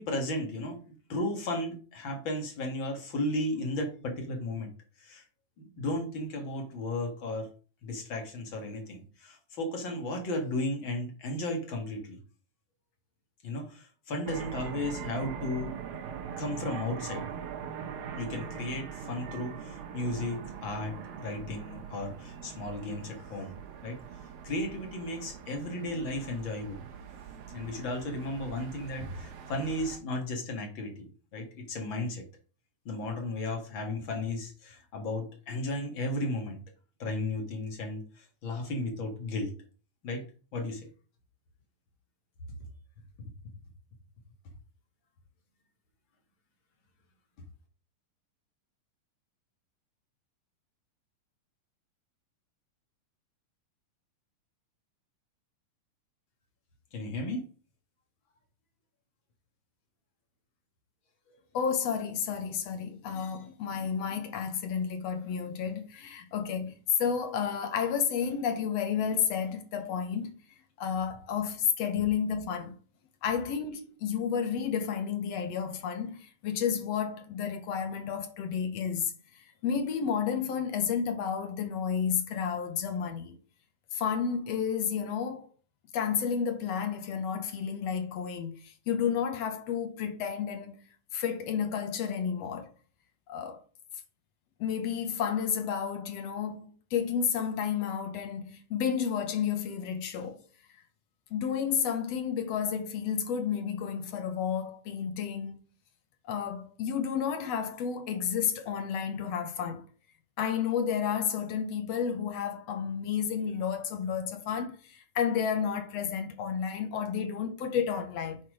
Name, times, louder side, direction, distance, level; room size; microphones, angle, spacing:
voice 1, 0.0-4.7 5.0-5.2 5.6-7.5 7.8-12.2 13.4-15.7 16.4-17.3 18.1-24.0 24.4-26.9 27.5-31.1 31.3-32.3 32.9-36.6 37.0-39.5 40.0-40.2 40.5-40.9 56.9-57.5, left 1 dB, 40° left, 2.1 m, -34 dB
sound 1, 14.3-30.0, right 7 dB, 90° right, 2.9 m, -42 dB
voice 2, 61.5-70.4 70.8-72.8 73.2-83.4 83.9-85.5 85.9-90.8 91.1-92.7 93.3-93.6 94.6-100.4 101.3-105.6 106.3-109.8 110.4-118.4, left 7 dB, 65° left, 1.7 m, -31 dB
9.8 x 4.4 x 5.0 m
omnidirectional pair, 4.0 m